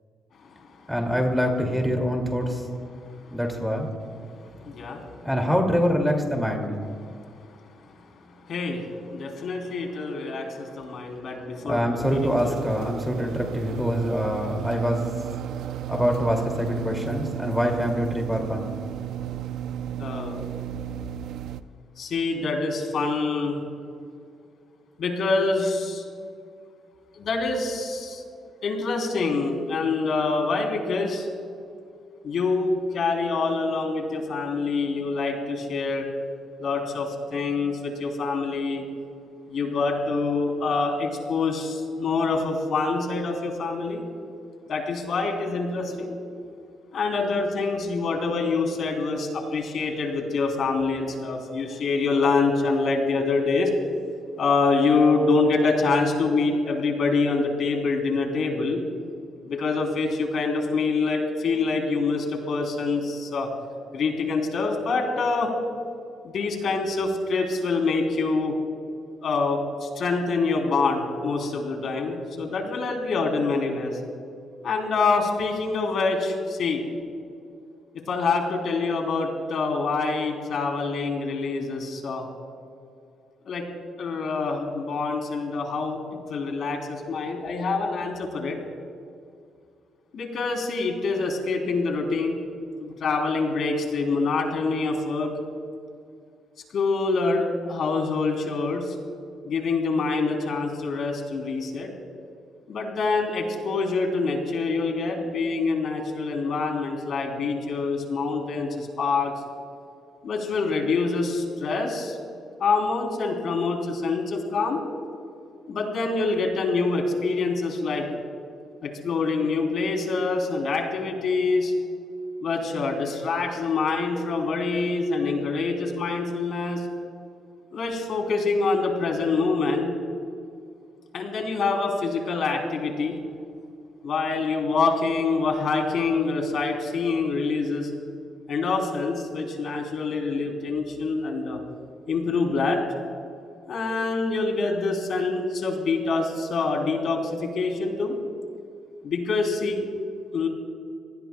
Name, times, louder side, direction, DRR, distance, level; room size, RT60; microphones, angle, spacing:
voice 1, 0.9-2.6 3.3-3.9 5.2-6.7 11.6-15.1 15.9-18.7, equal, ahead, 1 dB, 2.5 m, -25 dB
voice 2, 4.6-5.0 8.5-12.0 12.2-12.5 20.0-20.4 22.0-23.6 25.0-26.0 27.1-28.2 28.6-31.3 32.2-36.1 36.6-38.8 39.5-44.0 44.7-46.1 46.9-53.7 54.4-58.8 59.4-63.5 63.9-65.5 66.2-68.5 69.2-74.0 74.6-76.8 78.1-82.2 83.4-83.7 84.0-88.6 90.1-92.4 92.8-95.3 96.7-99.0 99.4-101.9 102.7-109.3 110.2-112.2 112.6-114.8 115.7-118.1 118.8-121.7 122.4-126.8 127.7-129.9 131.1-133.2 134.0-137.9 138.5-141.6 142.1-142.8 143.7-148.1 149.0-149.9 150.3-150.5, left 4 dB, 60° left, 2 dB, 3.5 m, -25 dB
sound 1, 12.0-21.6, right 11 dB, 80° right, 0.6 m, -34 dB
28.0 x 19.0 x 2.3 m, 2.4 s
cardioid pair, 105°, 0 cm